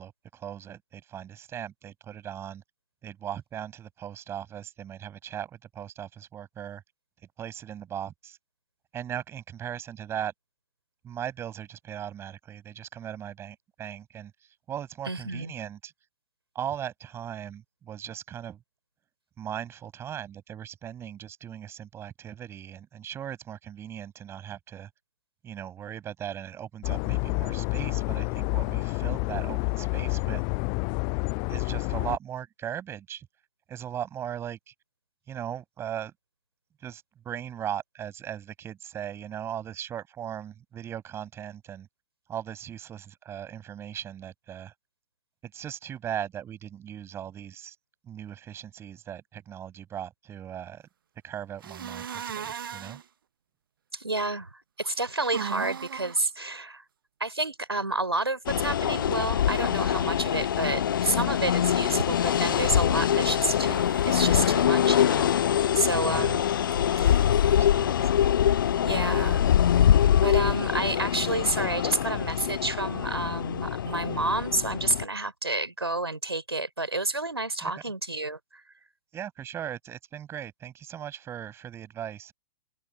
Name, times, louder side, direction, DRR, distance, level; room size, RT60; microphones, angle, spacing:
voice 1, 0.0-2.6 3.0-6.8 7.4-8.4 8.9-10.3 11.0-15.9 16.5-18.6 19.4-24.9 25.4-30.4 31.5-33.3 33.7-34.7 35.3-36.1 36.8-41.9 42.3-44.7 45.4-47.8 48.0-50.9 51.2-53.0 66.0-66.3 67.4-68.1 77.6-77.7 79.1-82.3, right 9 dB, 20° right, 7.9 m, -38 dB
voice 2, 15.1-15.5 53.9-56.8 57.2-66.4 66.9-67.2 68.8-69.6 70.2-78.6, right 2 dB, 80° right, 4.6 m, -30 dB
sound 1, 26.8-32.2, left 40 dB or more, 30° left, 0.4 m, -29 dB
sound 2, 51.6-53.0 54.8-56.2 62.1-62.9 63.6-64.6, right 8 dB, 60° right, 1.5 m, -39 dB
sound 3, 58.5-75.1, left 10 dB, 55° left, 0.8 m, -24 dB
open air
figure-of-eight pair, 110°, 13 cm